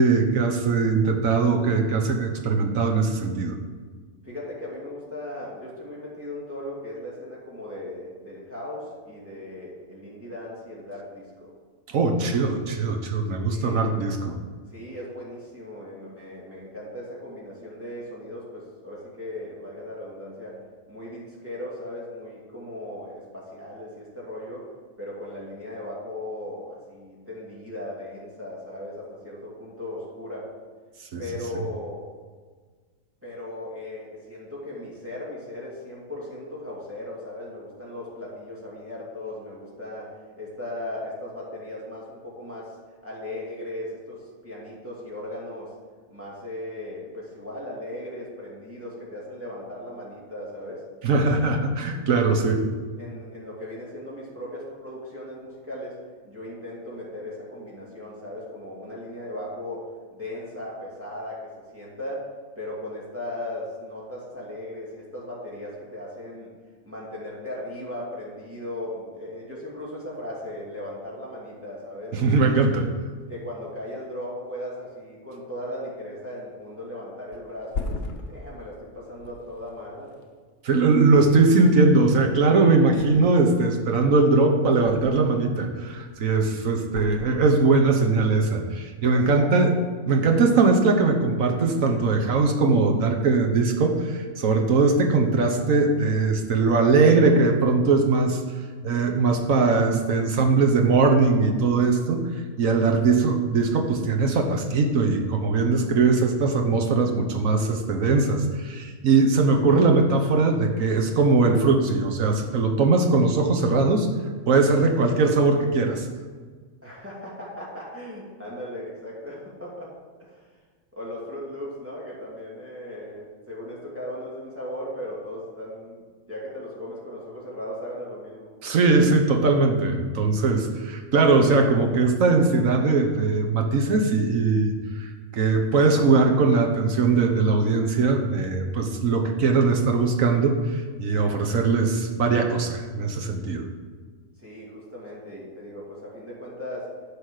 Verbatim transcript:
que has eh, intentado, que, que has experimentado en ese sentido? Fíjate que a mí me gusta, yo estoy muy metido en todo lo que es la escena como de, del house y de el indie dance y el dark disco. Oh, chido, chido, chido. Me gusta Sí, Dark Disco. sí, es buenísimo. eh, Me, me encanta esa combinación de sonidos, pues ahora sí que, valga la redundancia, muy disqueros, ¿sabes? Muy como espaciales y este rollo, pero con la línea de bajo así tendida, densa, ¿sabes? Hasta cierto punto oscura. Sí, sí, sí. Pero pero eh, siento que mi ser, mi ser es cien por ciento houseero, ¿sabes? Me gustan los platillos abiertos, me gusta esta, estas baterías más, un poco más alegres, estos pianitos y órganos más, eh, pues igual, alegres, prendidos, que te hacen levantar la manita, ¿sabes? Claro, sí. Entonces, en, en lo que viene siendo mis propias producciones musicales, yo intento meter esa combinación, ¿sabes? Como una línea de bajo densa, pesada, que se sienta, pero con estas notas alegres y estas baterías que te hacen mantenerte arriba, prendido. Eh, yo siempre uso esa frase, levantar la manita, ¿sabes? Me encanta. Que cuando cae el drop puedas así, con toda la ligereza del mundo, levantar el brazo y decir, "Damn, me la estoy pasando a toda madre". Sí, lo, lo estoy sintiendo, o sea, claro, me imagino este, esperando el drop para levantar la manita. Sí, es, este, es buena señal esa. Y me encanta, me encanta esta mezcla que me compartes tanto de house como dark eh, disco, sobre todo este contraste de este, lo alegre que de pronto es más, eh, más para este, ensambles de morning y todo esto. Y el dark disco, disco pues tiene su atasquito y como bien describes estas atmósferas mucho más este, densas. Y se me ocurre la metáfora de que es como el frutzi, o sea, si te lo tomas con los ojos cerrados, puede ser de cualquier sabor que quieras. Ándale, exacto. O los Fruit Loops, ¿no? Que también, eh, según esto, cada uno es de un sabor, pero todos están, ya que te los comes con los ojos cerrados, saben a lo mismo. Sí, sí, totalmente. Entonces, claro, o sea, como que esta densidad de, de matices y, y que puedes jugar con la atención de, de la audiencia, de pues lo que quieran estar buscando y ofrecerles varias cosas en ese sentido. Sí, justamente, y te digo, pues a fin de cuentas,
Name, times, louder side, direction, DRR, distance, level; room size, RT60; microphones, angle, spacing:
voice 1, 0.0-3.6 11.9-14.3 31.1-31.2 51.0-52.6 72.1-72.9 80.6-89.7 90.1-98.4 98.8-102.3 102.6-114.1 114.5-116.1 128.6-143.7, right 3 dB, 85° right, 4 dB, 1.5 m, -20 dB
voice 2, 4.2-11.5 13.5-14.1 14.7-20.6 20.9-24.7 25.0-30.5 31.2-32.0 33.2-42.7 43.0-45.7 46.1-50.8 52.1-52.4 53.0-56.0 56.2-62.3 62.6-66.5 66.9-72.5 73.3-80.1 89.0-89.5 116.8-119.9 120.2-120.4 120.9-126.0 126.3-128.5 144.4-146.9, left 1 dB, 10° right, -6 dB, 2.5 m, -37 dB
Thump thud, 77.3-80.6 81.0-81.8 82.1-83.6 83.9-85.4 85.8-86.3 86.9-87.9 88.2-88.4, left 3 dB, 80° left, 1.3 m, -38 dB
10.5 x 5.1 x 6.5 m, 1.5 s
omnidirectional pair, 1.4 m